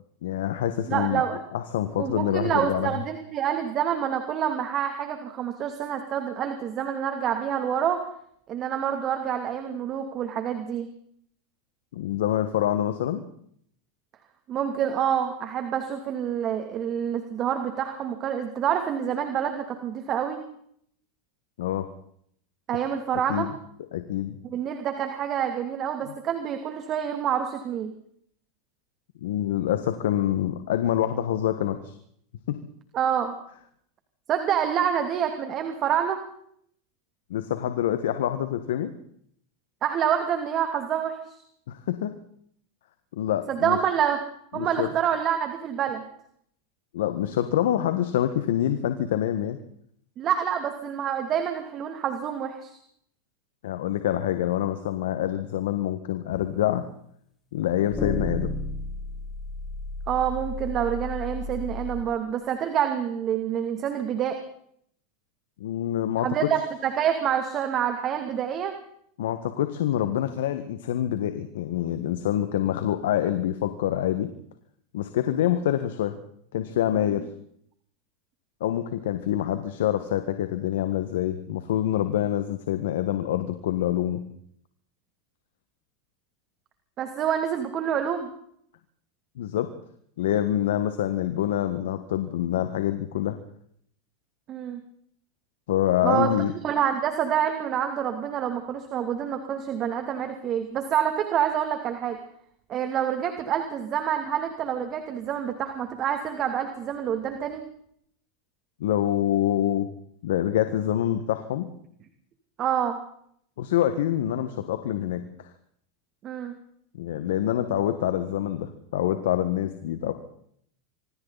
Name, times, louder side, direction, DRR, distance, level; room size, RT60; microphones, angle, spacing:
voice 1, 0.2-1.2 1.5-3.0 11.9-13.2 21.6-21.9 23.3-23.5 23.9-24.4 29.2-31.9 32.5-32.6 37.3-38.9 41.7-42.1 43.1-43.8 44.5-44.9 46.9-49.6 53.6-56.8 57.5-58.5 65.6-66.5 69.2-74.3 74.9-76.1 76.5-77.3 78.6-84.2 89.4-89.7 90.2-93.4 95.7-96.5 108.8-109.9 110.2-111.7 113.6-115.5 117.0-120.1, left 11 dB, 75° left, 9 dB, 1.7 m, -26 dB
voice 2, 0.9-1.4 2.0-8.1 8.5-10.9 14.5-20.4 22.7-23.5 24.4-27.9 32.9-33.3 34.3-36.2 39.8-41.4 43.5-44.2 44.5-46.0 50.2-52.8 60.1-64.4 66.2-68.8 77.0-77.1 87.0-88.3 94.5-94.8 96.0-96.3 96.6-102.2 102.7-107.6 112.6-113.0 116.2-116.5, right 9 dB, 40° right, 6 dB, 2.9 m, -27 dB
sound 1, 56.3-56.4 57.9-62.0, left 2 dB, 15° left, 5.2 m, -33 dB
26.5 x 25.0 x 4.2 m, 0.67 s
hypercardioid pair, 100°, 0 cm